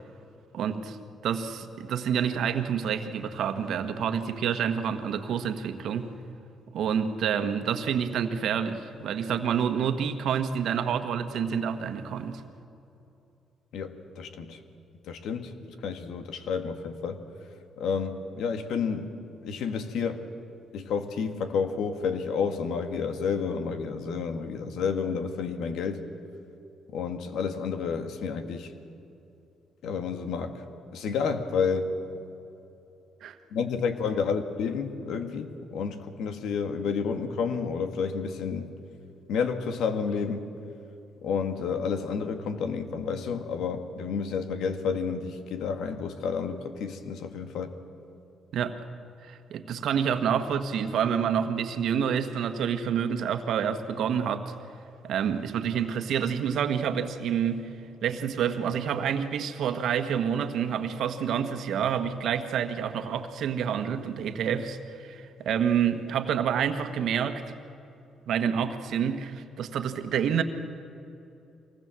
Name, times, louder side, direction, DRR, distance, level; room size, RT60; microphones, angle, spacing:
voice 1, 0.5-1.0 1.2-6.1 6.7-12.4 33.2-33.4 48.5-48.7 49.2-54.5 55.0-57.7 58.0-67.4 68.3-70.4, right 8 dB, 75° right, 8 dB, 1.5 m, -28 dB
voice 2, 13.7-14.6 15.1-15.5 15.8-17.2 17.8-19.1 19.4-20.3 20.7-26.0 26.9-28.7 29.8-30.6 30.9-31.9 33.5-38.7 39.3-40.5 41.2-47.7, left 5 dB, 80° left, 8 dB, 1.7 m, -30 dB
24.5 x 19.0 x 7.6 m, 2.8 s
cardioid pair, 90°, 0 cm